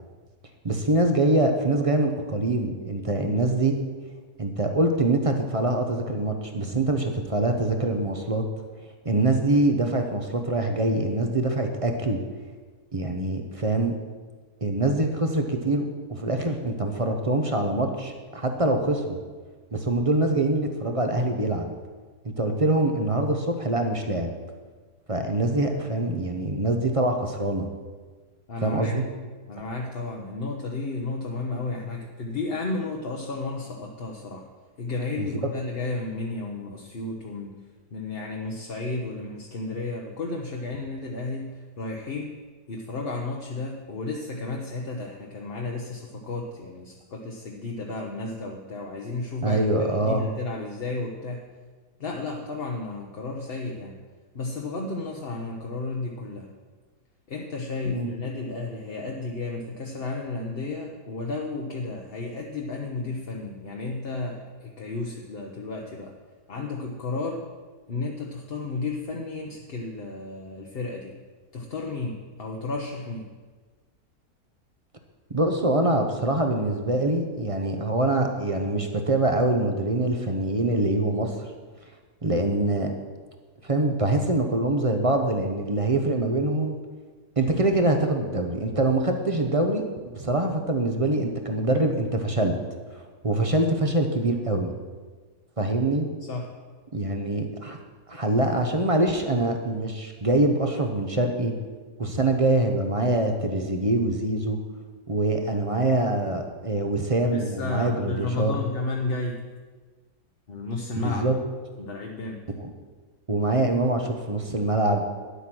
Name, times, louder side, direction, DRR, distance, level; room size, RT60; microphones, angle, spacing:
voice 1, 0.6-3.8 4.4-8.5 9.0-12.2 12.9-13.9 14.6-15.8 16.1-19.2 19.7-21.7 22.4-24.3 25.1-27.7 28.6-29.0 35.2-35.3 49.4-50.2 57.9-58.1 75.3-81.3 82.2-82.9 83.6-86.8 87.4-92.6 92.9-94.7 95.6-96.1 96.9-97.8 98.1-101.5 102.0-104.6 105.1-108.6 111.0-111.4 112.6-112.7 113.3-115.0, right 2 dB, 30° right, 4 dB, 0.7 m, -24 dB
voice 2, 28.5-29.0 29.5-34.5 34.8-37.5 37.9-42.3 42.7-49.6 50.0-51.5 52.0-54.0 54.3-56.5 57.3-66.1 66.5-67.4 67.9-71.1 71.5-73.3 96.2-96.5 107.2-109.4 110.5-111.2 111.8-112.4, left 3 dB, 45° left, 0 dB, 1.0 m, -33 dB
10.0 x 8.2 x 6.1 m, 1.4 s
omnidirectional pair, 1.6 m